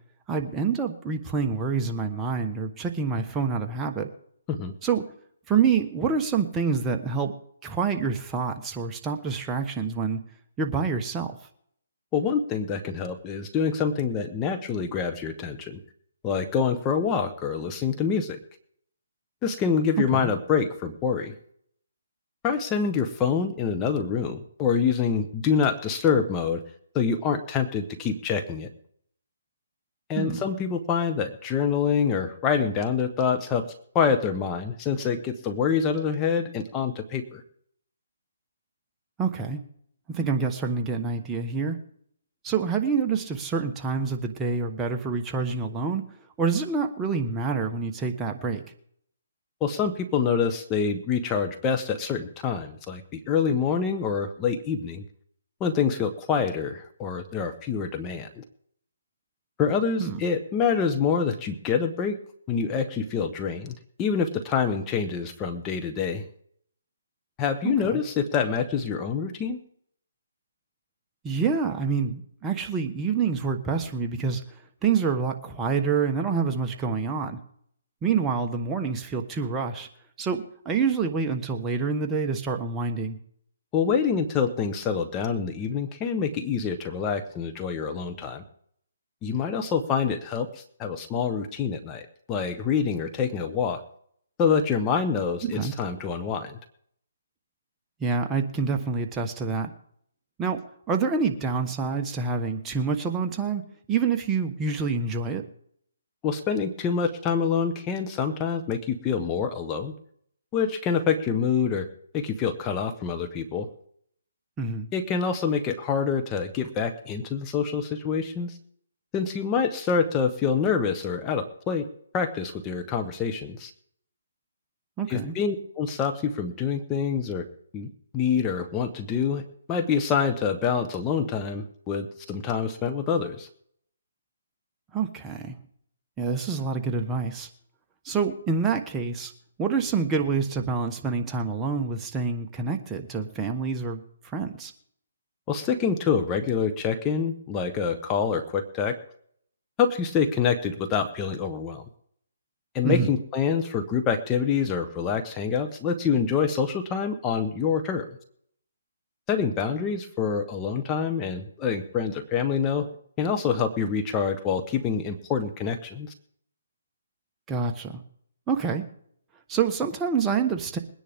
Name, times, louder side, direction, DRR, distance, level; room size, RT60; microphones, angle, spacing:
voice 1, 0.3-4.1 4.8-5.0 5.5-7.3 7.6-10.2 10.6-11.4 20.0-20.3 30.1-30.4 39.2-39.6 40.1-41.8 42.4-46.1 46.4-48.6 60.0-60.2 67.6-68.0 71.2-74.4 74.8-77.4 78.0-79.9 80.2-83.2 95.4-95.7 98.0-99.7 100.4-100.6 100.9-105.4 114.6-114.9 125.0-125.3 134.9-135.6 136.2-137.5 138.0-139.3 139.6-144.7 152.8-153.1 167.5-168.0 168.5-168.8 169.5-170.8, right 5 dB, 15° right, 3 dB, 1.3 m, -27 dB
voice 2, 12.1-15.8 16.2-18.4 19.4-21.3 22.4-26.6 26.9-28.7 30.1-33.7 33.9-37.4 49.6-53.0 53.3-55.0 55.6-58.4 59.6-62.2 62.5-66.2 67.4-69.6 83.7-88.4 89.2-93.8 94.4-96.6 106.2-109.9 110.5-111.9 112.1-113.7 114.9-118.6 119.1-121.9 122.1-123.7 125.1-127.4 127.7-127.9 128.1-129.4 129.7-133.5 145.5-148.9 149.8-151.8 152.7-158.1 159.3-162.9 163.2-166.1, left 6 dB, 20° left, 6 dB, 1.0 m, -26 dB
21.5 x 10.0 x 3.6 m, 0.66 s
figure-of-eight pair, 145°, 0 cm